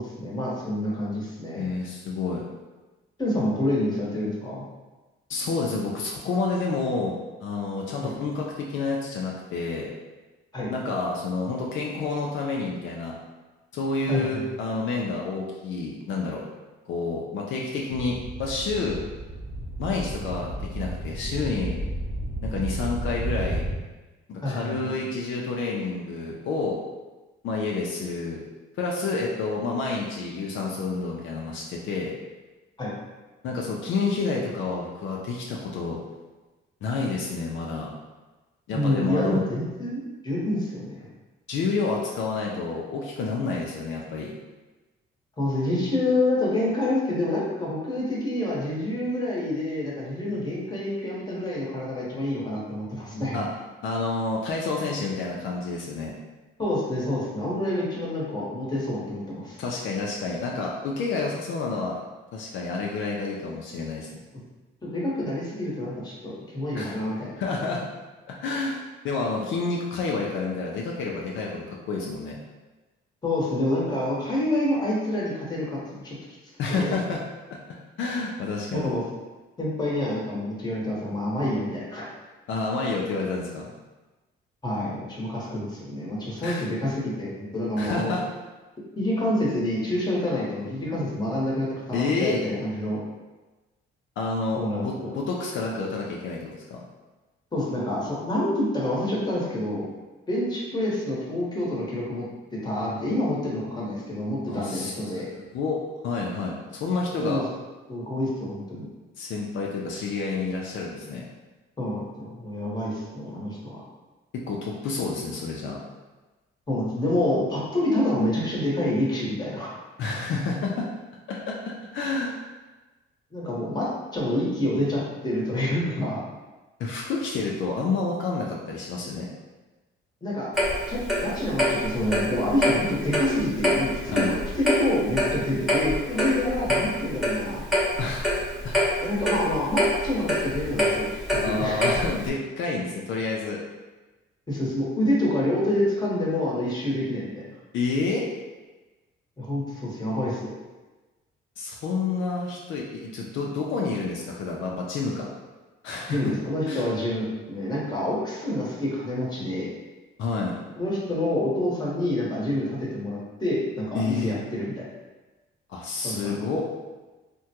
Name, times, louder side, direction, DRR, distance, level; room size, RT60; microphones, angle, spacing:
voice 1, 0.0-1.7 3.2-4.6 8.0-8.1 10.5-10.7 14.1-14.4 24.4-24.9 32.8-32.9 38.7-40.9 45.4-53.4 56.6-59.6 64.8-67.3 73.2-76.2 76.7-76.9 78.7-79.0 79.6-82.1 84.6-88.1 89.0-93.0 94.5-95.2 97.5-99.9 100.3-102.2 102.5-105.3 107.2-107.5 107.9-108.9 111.8-113.8 116.7-119.7 123.3-126.2 130.2-130.5 130.9-137.6 139.0-141.8 144.5-147.4 149.4-150.5 156.1-159.7 160.8-164.8 166.0-166.4, left 1 dB, 20° left, -5 dB, 1.1 m, -27 dB
voice 2, 1.6-2.4 5.3-9.9 10.7-13.1 13.7-16.4 16.9-19.0 19.8-21.8 22.4-23.6 24.3-26.8 27.4-28.4 28.8-32.1 33.4-36.0 36.8-38.0 38.7-39.4 41.5-44.3 53.3-53.5 53.8-56.1 59.6-62.0 62.3-64.1 66.7-67.0 67.4-67.9 68.3-68.8 69.0-72.4 76.6-77.2 77.7-78.9 82.5-83.7 86.4-86.6 87.8-88.2 91.9-92.4 94.2-96.8 104.5-105.2 105.5-105.8 106.0-107.4 109.2-111.2 114.3-115.8 120.0-120.9 121.3-122.4 126.8-129.3 134.1-134.3 138.0-138.8 141.4-143.6 147.7-148.3 151.6-155.3 155.8-156.2 156.7-156.8 160.2-160.6 163.9-164.3 165.7-166.6, left 4 dB, 75° left, -2 dB, 0.5 m, -29 dB
sound 1, 17.9-23.8, right 1 dB, 45° right, 0.8 m, -32 dB
Clock, 130.6-142.3, left 1 dB, ahead, 0.9 m, -25 dB
3.5 x 2.2 x 2.8 m, 1.2 s
cardioid pair, 90°, 20 cm